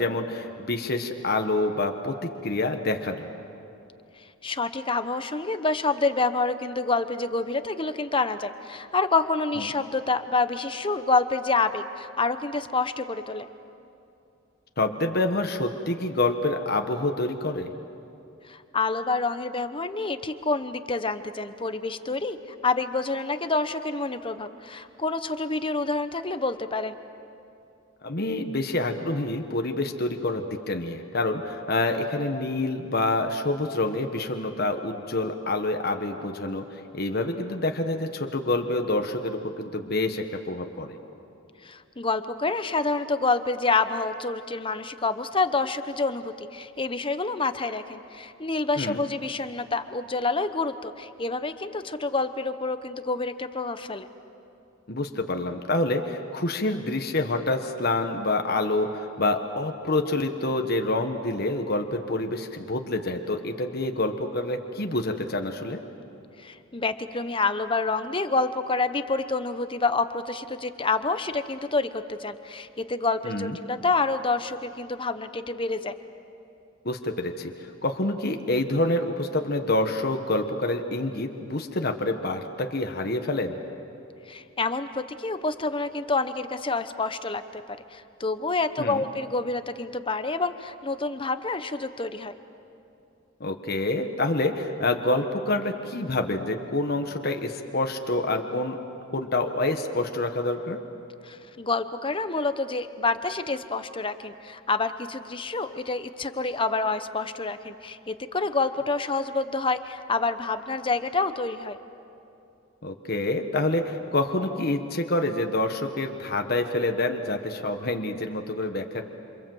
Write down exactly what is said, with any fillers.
যেমন বিশেষ আলো বা প্রতিক্রিয়া দেখানো। সঠিক আবহাওয়া সঙ্গীত বা শব্দের ব্যবহারও কিন্তু গল্পের যে গভীরতা এগুলো কিন্তু আনা যায়। আর কখনো হুম। নিঃশব্দতা বা বিশেষ সুর গল্পের যে আবেগ আরো কিন্তু স্পষ্ট করে তোলে। শব্দের ব্যবহার সত্যি কি গল্পের আবহ তৈরি করে? আলো বা রঙের ব্যবহার নিয়ে ঠিক কোন দিকটা জানতে চান, পরিবেশ তৈরি, আবেগ বোঝানো নাকি দর্শকের মনে প্রভাব? কোনো ছোট ভিডিওর উদাহরণ থাকলে বলতে পারেন। আমি বেশি আগ্রহী পরিবেশ তৈরি করার দিকটা নিয়ে। কারণ আ এখানে নীল বা সবুজ রঙে বিষণ্ণতা, উজ্জ্বল আলোয় আবেগ বোঝানো। এইভাবে কিন্তু দেখা যায় যে ছোট গল্পেও দর্শকের উপর কিন্তু বেশ একটা প্রভাব পড়ে। গল্পকাররা সাধারণত গল্পের যে আবহাওয়া, চরিত্রের মানসিক অবস্থা আর দর্শকের যে অনুভূতি, এই বিষয়গুলো মাথায় রাখেন। নীল বা হুম। সবুজে বিষণ্ণতা, উজ্জ্বল আলোয় গুরুত্ব, এভাবেই কিন্তু ছোট গল্পের উপরও কিন্তু গভীর একটা প্রভাব ফেলে। বুঝতে পারলাম। তাহলে খুশির দৃশ্যে হঠাৎ ম্লান বা আলো বা অপ্রচলিত যে রং দিলে গল্পের পরিবেশ বদলে যায়। তো এটা দিয়ে গল্পকাররা কি বোঝাতে চান আসলে? ব্যতিক্রমী আলো বা রং দিয়ে গল্প করা বিপরীত অনুভূতি বা অপ্রত্যাশিত যে আবহাওয়া সেটা কিন্তু তৈরি করতে চান। এতে গল্পের হুম। জটিলতা আরো দর্শকের কিন্তু ভাবনাটা এটা বেড়ে যায়। বুঝতে পেরেছি। কখনো কি এই ধরনের উপস্থাপনায় দর্শক গল্পকারের ইঙ্গিত বুঝতে না পারে বার্তা কি হারিয়ে ফেলেন? এমন প্রতীকী উপস্থাপনা কিন্তু অনেকের কাছে অস্পষ্ট লাগতে পারে। তবুও এত হুম। গল্পের গভীরতা কিন্তু বাড়ে এবং নতুন ভাবনার সুযোগ তৈরি হয়। ওকে। তাহলে আ গল্পকাররা কি ভাবেন যে কোন অংশটা স্পষ্ট আর কোন কোনটা অস্পষ্ট রাখা দরকার? গল্পকাররা মূলত যে বার্তা সেটা স্পষ্ট রাখেন, আবার কিছু দৃশ্য এটা ইচ্ছা করে আবার অস্পষ্ট রাখেন। এতে করে গল্পটাও সহজবোধ্য হয়, আবার ভাবনার জায়গাটাও তৈরি হয়। ওকে। তাহলে কখনো কি ইচ্ছে করে যে দর্শকের ধাঁধায় ফেলে দেন যাতে সবাই নিজের মতো করে ব্যাখ্যা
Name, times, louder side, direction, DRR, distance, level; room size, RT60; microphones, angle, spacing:
voice 1, 0.0-3.2 9.6-9.7 14.8-17.7 28.0-41.0 48.8-49.0 54.9-65.8 73.2-73.6 76.8-77.5 77.8-83.6 88.8-89.0 93.4-98.8 99.1-100.8 112.8-119.0, left 2 dB, 50° left, 5 dB, 1.3 m, -27 dB
voice 2, 4.4-13.5 18.5-22.4 22.6-26.9 41.6-54.1 66.4-75.9 84.3-92.3 101.2-111.8, left 3 dB, 25° left, 10 dB, 0.9 m, -27 dB
27.5 x 27.5 x 7.8 m, 2.7 s
head